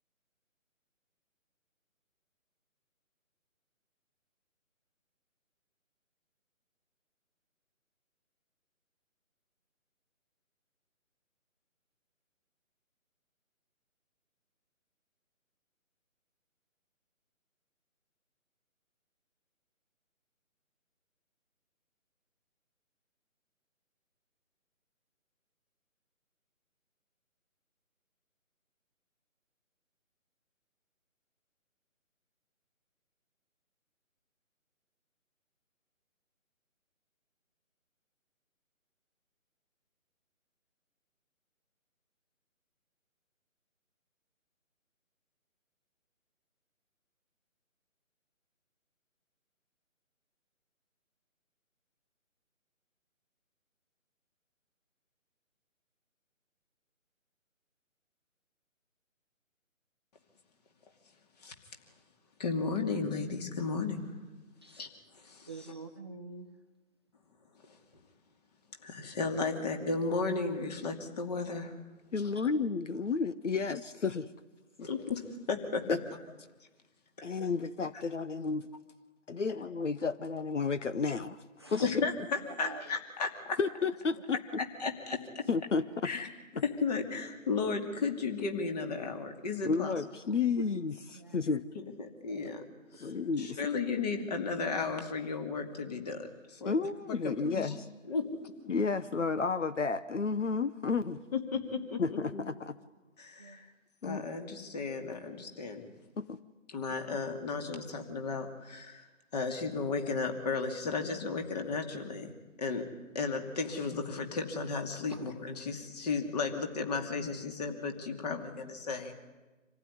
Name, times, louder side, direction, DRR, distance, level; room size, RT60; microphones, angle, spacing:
voice 1, 62.4-64.1 64.8-64.9 65.2-65.5 67.6-67.8 68.8-71.7 74.8-76.0 77.4-77.5 81.8-83.6 84.6-85.4 86.0-86.3 86.6-89.9 91.8-92.6 92.9-96.7 97.1-97.7 98.1-98.4 101.3-102.4 103.2-103.7 104.0-105.8 106.7-109.1 109.3-112.3 112.6-112.9 113.1-119.2, left 4 dB, 30° left, 5 dB, 2.5 m, -34 dB
voice 2, 65.5-66.5 72.3-72.5 73.5-73.6 74.9-75.0 81.6-81.9 82.4-82.8 91.1-91.4 92.3-92.5 92.9-93.1 103.4-103.7 107.5-107.6 115.1-115.3, right 3 dB, 20° right, 4 dB, 0.7 m, -47 dB
voice 3, 72.1-74.3 74.8-74.9 75.9-76.0 77.2-78.7 79.3-81.4 81.7-82.0 83.6-84.4 85.5-86.1 89.6-91.6 93.0-93.6 96.6-97.8 98.7-101.2 102.0-102.8 104.0-104.3 106.2-106.4, left 4 dB, 60° left, 13 dB, 1.0 m, -32 dB
26.0 x 15.5 x 9.8 m, 1.2 s
figure-of-eight pair, 155°, 41 cm